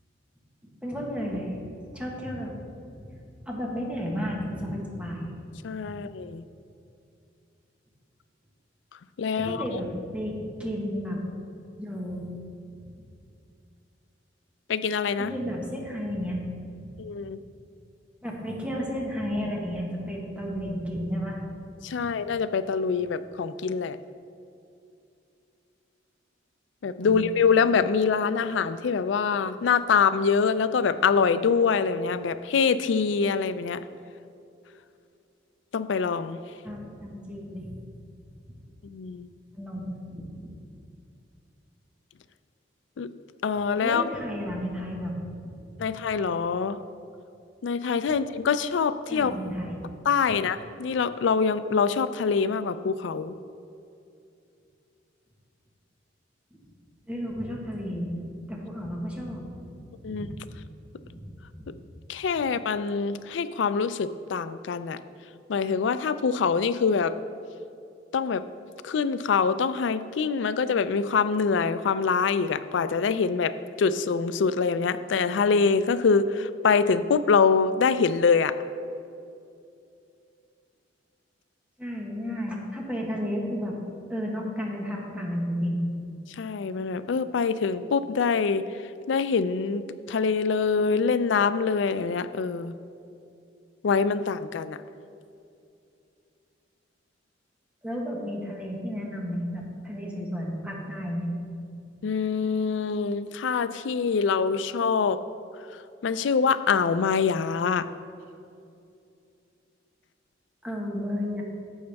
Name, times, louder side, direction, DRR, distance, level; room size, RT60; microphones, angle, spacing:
voice 1, 0.8-2.5 2.9-3.1 3.5-5.3 5.9-6.0 9.4-11.2 11.8-12.3 12.7-12.8 15.2-16.4 16.8-16.9 18.2-21.4 21.9-22.1 27.0-27.2 36.6-37.7 39.5-40.5 43.8-45.3 45.8-45.9 48.1-48.2 49.1-49.8 57.1-58.1 58.5-59.4 60.1-60.3 61.0-61.3 61.6-61.7 81.8-83.8 84.1-85.8 97.8-101.3 110.6-111.4, equal, 5° right, -2 dB, 1.4 m, -32 dB
voice 2, 5.6-6.4 9.2-9.6 14.7-15.3 17.0-17.4 21.8-24.0 26.8-33.8 35.7-36.4 38.8-39.3 43.0-43.1 43.4-44.0 45.8-46.8 47.6-49.3 50.1-53.3 60.0-60.3 62.1-65.0 65.5-67.1 68.1-68.4 68.8-73.5 73.8-78.5 86.4-88.6 89.1-92.7 93.8-94.8 102.0-105.2 106.0-107.9, left 5 dB, 75° left, 13 dB, 0.4 m, -24 dB
12.0 x 7.8 x 3.5 m, 2.5 s
head